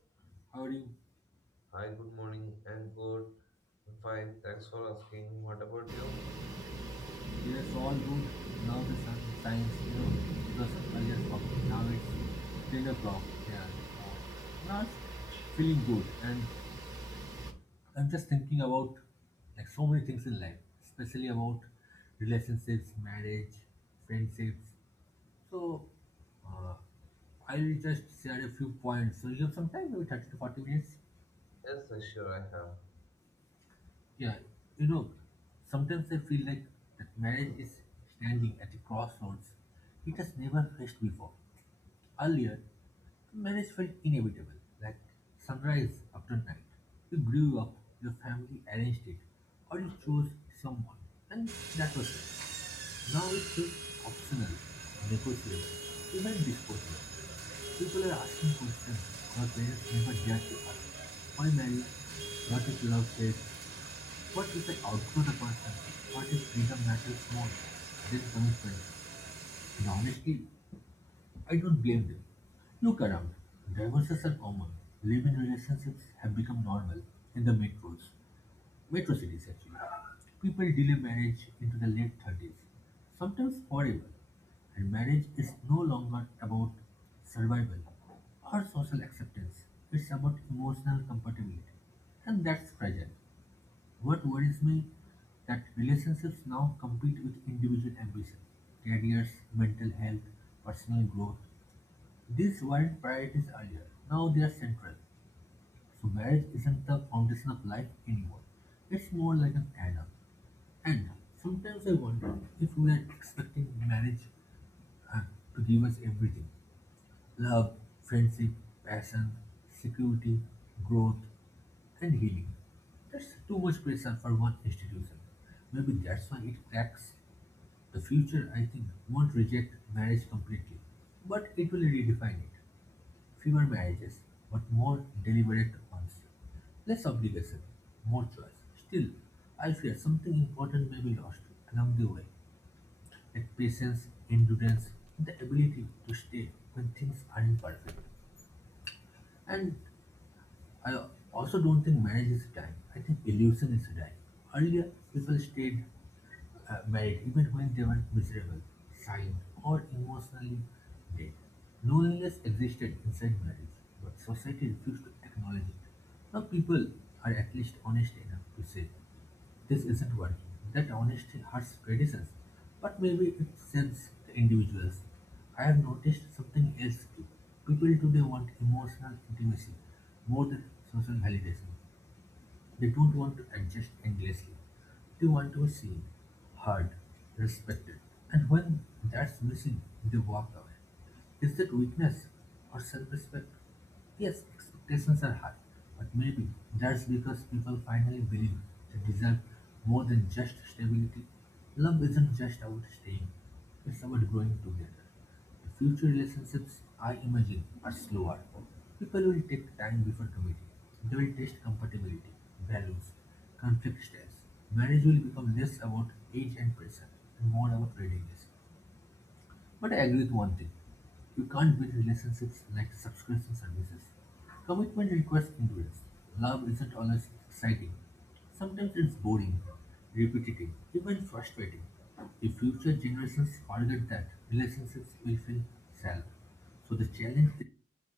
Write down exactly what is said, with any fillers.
How are you? Hi, good morning. I'm good. I'm fine. Thanks for asking. What about you? Yes, all good. Now the sun shines, you know, it was earlier fog. Now it's ten o'clock here. Uh, now it's feeling good. And I'm just thinking about like so many things in life, especially about relationships, marriage, friendships. So uh, I'll just share a few points. So you have some time, maybe thirty to forty minutes? Yes, uh, sure, I have. Yeah, you know, sometimes I feel like that marriage is standing at a crossroads it has never faced before. Earlier, marriage felt inevitable, like sunrise after night. You grew up, your family arranged it, or you chose someone, and that was it. Now it feels optional, negotiable, even disposable. People are asking questions our parents never dared to ask. Why marry? What if love fades? What if I outgrow the person? What if freedom matters more than commitment? And honestly, I don't blame them. Look around. Divorces are common. Live-in relationships have become normal in the metros. Metro cities actually. People delay marriage into the late thirties, sometimes forever. And marriage is no longer about survival or social acceptance. It's about emotional compatibility. And that's fragile. What worries me that relationships now compete with individual ambition, careers, mental health, personal growth. These weren't priorities earlier. Now they are central. So marriage isn't the foundation of life anymore. It's more like an add-on. And sometimes I wonder if we are expecting marriage uh, to give us everything. Love, friendship, passion, security, growth, and healing. That's too much pressure for one institution. Maybe that's why it cracks. The future, I think, won't reject marriage completely, but it will redefine it. Fewer marriages, but more deliberate ones. Less obligation, more choice. Still, I fear something important may be lost along the way, like patience, endurance, the ability to stay when things aren't perfect. And I also don't think marriage is dying. I think illusion is dying. Earlier, people stayed uh, married even when they were miserable, silent, or emotionally dead. Loneliness existed inside marriage, but society refused to acknowledge it. Now people are at least honest enough to say, this isn't working. That honesty hurts traditions, but maybe it saves the individuals. I have noticed something else too. People today want emotional intimacy more than social validation. They don't want to adjust endlessly. They want to be seen, heard, respected. And when that's missing, they walk away. Is that weakness or self-respect? Yes, expectations are high, but maybe that's because people finally believe they deserve more than just stability. Love isn't just about staying, it's about growing together. The future relationships I imagine are slower. People will take time before committing. They will test compatibility, values, conflict styles. Marriage will become less about age and pressure and more about readiness. But I agree with one thing. You can't build relationships like subscription services. Commitment requires endurance. Love isn't always exciting. Sometimes it's boring, repetitive, even frustrating. If future generations forget that, relationships will feel shallow. So the challenge is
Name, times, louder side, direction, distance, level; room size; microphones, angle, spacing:
voice 1, 0.5-0.9 7.4-8.3 8.6-10.1 10.5-12.0 12.7-14.2 14.6-15.0 15.6-16.5 17.9-18.9 19.6-20.6 21.0-21.6 21.9-23.6 24.1-24.6 25.5-25.9 26.4-26.8 27.4-30.8 34.2-34.4 34.8-35.1 35.7-36.6 37.0-37.8 38.2-39.4 40.1-41.3 42.2-42.6 43.3-44.9 45.4-46.6 47.1-47.7 48.0-49.2 49.7-50.8 51.3-52.2 53.1-53.8 54.0-54.6 55.0-55.7 56.1-57.1 57.8-60.8 61.4-61.9 62.5-63.5 64.3-65.8 66.1-67.5 68.1-68.8 69.8-70.5 71.3-72.2 72.6-73.4 73.7-74.8 75.0-77.1 77.3-78.1 78.9-82.7 83.1-84.1 84.7-86.7 87.3-89.6 89.9-91.6 92.2-93.1 94.0-94.9 95.5-98.4 98.8-100.2 100.6-101.4 102.3-105.0 106.0-110.1 110.8-114.3 115.0-115.3 115.5-116.5 117.4-117.7 118.1-118.5 118.8-119.4 119.7-120.5 120.8-121.2 122.0-122.5 123.1-127.2 127.9-130.8 131.2-132.5 133.4-134.2 134.5-136.3 136.5-137.7 138.0-139.2 139.6-141.4 141.7-142.3 143.1-148.0 148.8-149.8 150.3-150.4 150.8-154.1 154.5-155.9 156.2-161.5 161.8-190.8 191.1-203.5 203.8-218.8 219.1-237.6, left 1 dB, 15° left, 0.4 m, -33 dB
voice 2, 1.7-3.3 3.9-6.3 31.6-32.8 37.4-37.7 38.3-38.6 49.8-50.2, equal, 70° left, 1.3 m, -42 dB
sound 1, 5.9-17.5, right 1 dB, 20° right, 1.1 m, -39 dB
sound 2, 51.5-70.2, right 3 dB, 55° right, 1.5 m, -43 dB
sound 3, 144.4-146.2 147.6-148.6, right 2 dB, 35° right, 0.6 m, -53 dB
9.2 x 4.4 x 4.3 m
head